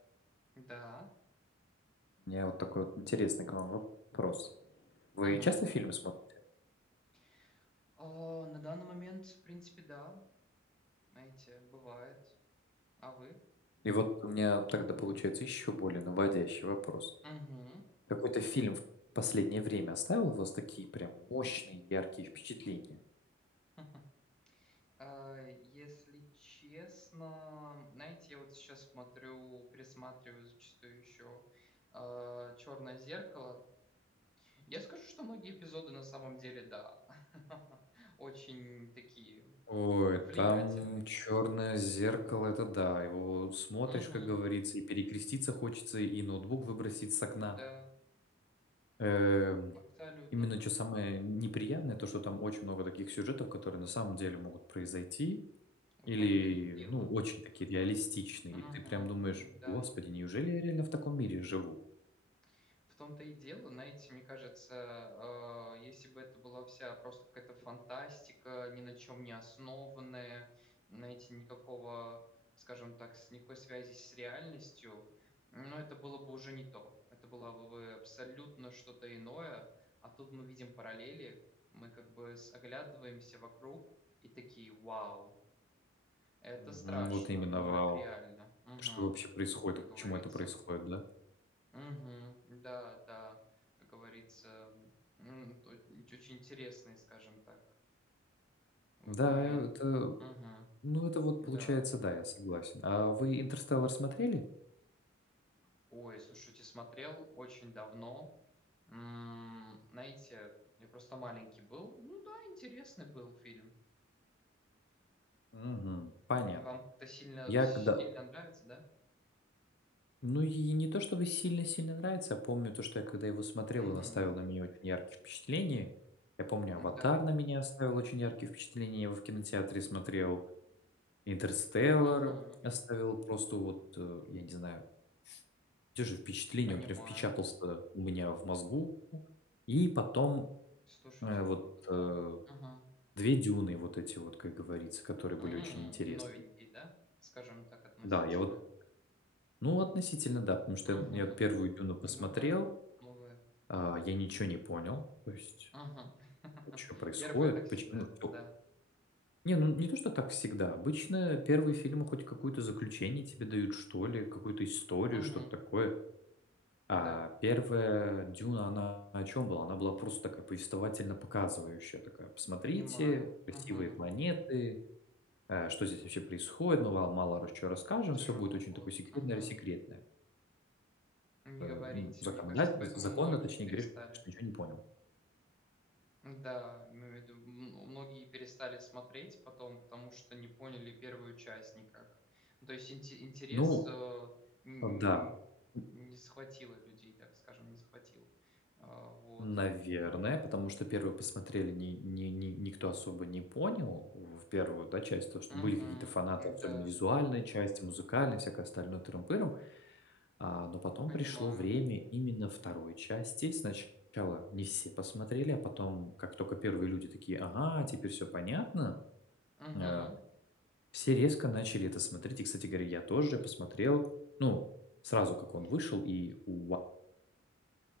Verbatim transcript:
Да. У меня вот такой вот интересный к вам вопрос. Вы Мгм. часто фильмы смотрите? А, на данный момент, в принципе, да. Знаете, бывает. А вы? И вот у меня тогда получается еще более наводящий вопрос. Мгм. Какой-то фильм в последнее время оставил у вас такие прям мощные, яркие впечатления? А, если честно, знаете, я вот сейчас смотрю, пересматриваю зачастую еще, а, "Черное зеркало". Я скажу, что многие эпизоды на самом деле, да, очень такие Ой, там влиятельные. "Черное зеркало"- это да, его смотришь, как Мгм. говорится, и перекреститься хочется, и ноутбук выбросить с окна. Да, Эм, абсолютно. Именно чё самое неприятное, то, что там очень много таких сюжетов, которые на самом деле могут произойти, В том-то и или, ну, дело. очень такие реалистичные. И ты прям Мгм. думаешь: Да. "Господи, неужели я реально в таком мире живу?" В том-то и дело, знаете, мне кажется, а, если бы это была вся просто какая-то фантастика, ни на чем не основанная, знаете, никакого, скажем так, с никакой связи с реальностью, ну, это было бы уже не то. Это было бы абсолютно что-то иное. А тут мы видим параллели, мы как бы с оглядываемся вокруг и такие: "Вау, это Мгм. Вот страшно, именно, но это вау. реально". Что Мгм. вообще Как происходит? Почему это говорится. происходит, да? Мгм. Да, да, как говорится, м, то очень интересный, скажем так, вот Да, момент. это, Мгм. ну, это вот Да. получается, да, я согласен. А вы "Интерстеллар" смотрели? Ой, слушайте, смотрел очень давно. М, знаете, я просто маленький был. Ну да, интересный был фильм. Мгм. Понятно. Вам как-то сильно Я когда сильно нравится, да? Ну и не то чтобы сильно-сильно нравится, я помню то, что я когда его смотрел, он Мгм. оставил на меня очень яркие впечатления. Я помню, "Аватар" Да. на меня оставил очень яркие впечатления, я его в кинотеатре смотрел. "Интерстеллар" Мгм. оставил просто вот, э, я не знаю, те же впечатления, он прям Понимаю. впечатался у меня в мозгу. И потом, э, Слушайте. вот, э, Мгм. две "Дюны", вот эти вот, как говорится, которые были очень М, интересны. новенький, да? Скажем так, Да, я вот, относительно. ну, относительно, да, потому что я вот Мгм. первую "Дюну" Ну да, посмотрел, новое. а, я ничего не понял. То есть, Мгм. чё Первые происходит, так почему всегда, всё да. Не, ну не то, что так всегда. Обычно первые фильмы хоть какое-то заключение тебе дают, что ли, какую-то историю, что-то Мгм. такое. Да. А первая "Дюна", она о чём была? Она была просто такая повествовательно-показывающая такая: "Посмотрите, Понимаю. красивые Мгм. планеты, э, что здесь вообще происходит, мы вам мало чё расскажем, всё будет Тяжело очень такое было. Мгм. секретное-рассекретное". Не Э, ну, говорите. Мне кажется, законодатель поэтому закон многие точнее говорит, что перестали. ничего не понял. Да, имею в виду, м, многие перестали смотреть потом, потому что не поняли первую часть никак. Ну, то есть инте интерес, Ну, э, да. н не захватило людей, так скажем, не захватил. А, вот. Наверное, потому что первую посмотрели, ни ни ни никто особо не понял в первую, да, часть, потому что были какие-то Мгм. фанаты, особенно Да, визуальной части, музыкальной, всякое остальное тырым-пырым. А, но потом пришло понимаю. время именно второй части. Сначала не все посмотрели, а потом, как тока первые люди такие: "Ага, теперь всё понятно", э, Мгм. все резко начали это смотреть. И, кстати говоря, я тоже посмотрел, ну, сразу как он вышел, и уа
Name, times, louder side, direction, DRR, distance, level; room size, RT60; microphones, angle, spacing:
voice 1, 0.6-1.1 5.2-5.6 7.1-7.7 8.0-10.2 11.1-12.3 13.0-13.4 17.2-17.8 23.8-23.9 24.5-33.6 34.4-37.6 37.9-39.5 40.2-41.1 43.9-44.3 47.4-47.9 50.0-50.5 56.2-57.1 57.8-58.0 58.5-59.9 62.5-72.2 72.7-76.9 77.2-79.6 80.0-81.4 81.7-83.8 84.2-85.3 86.4-89.1 89.8-90.5 91.7-93.4 93.9-97.6 99.0-99.6 100.2-100.7 101.4-101.8 105.9-108.3 108.9-110.5 110.8-113.7 116.6-118.8 123.8-124.3 126.8-127.2 132.0-132.6 136.7-137.3 140.9-141.6 141.9-142.1 142.5-142.8 145.4-146.9 147.3-147.6 148.0-148.2 148.4-148.6 150.9-151.4 152.1-152.6 153.0-153.4 155.7-156.4 156.9-157.5 157.8-158.5 165.1-165.5 166.9-167.2 172.6-174.0 177.9-179.6 181.4-184.2 186.2-189.3 189.6-192.1 192.3-194.3 194.6-195.3 195.8-197.9 198.1-199.5 200.0-200.1 205.5-206.9 211.1-211.7 219.6-220.1 223.4-223.5, equal, 5° left, 0 dB, 2.1 m, -50 dB
voice 2, 2.3-3.8 4.1-4.5 5.1-6.1 13.8-17.1 18.1-18.8 19.2-23.0 39.7-47.6 49.0-49.7 50.3-55.4 56.1-61.8 86.7-88.0 88.8-91.0 99.1-100.1 100.8-104.4 115.5-116.6 117.5-118.0 120.2-125.9 126.4-130.4 131.3-132.3 132.6-134.8 135.3-135.4 136.0-136.8 137.1-139.2 139.7-140.4 141.2-142.4 143.2-146.2 148.0-148.5 149.6-152.7 153.7-155.7 156.8-157.5 157.9-158.3 159.4-165.3 165.7-165.9 166.9-173.2 173.7-174.8 175.5-180.0 181.6-183.9 184.4-184.8 193.5-193.8 194.8-195.3 199.4-210.0 210.4-213.9 214.1-219.0 219.7-220.1 220.9-224.0 224.4-224.6 225.0-226.8, left 2 dB, 55° left, 7 dB, 0.8 m, -35 dB
11.0 x 5.9 x 5.4 m, 0.75 s
head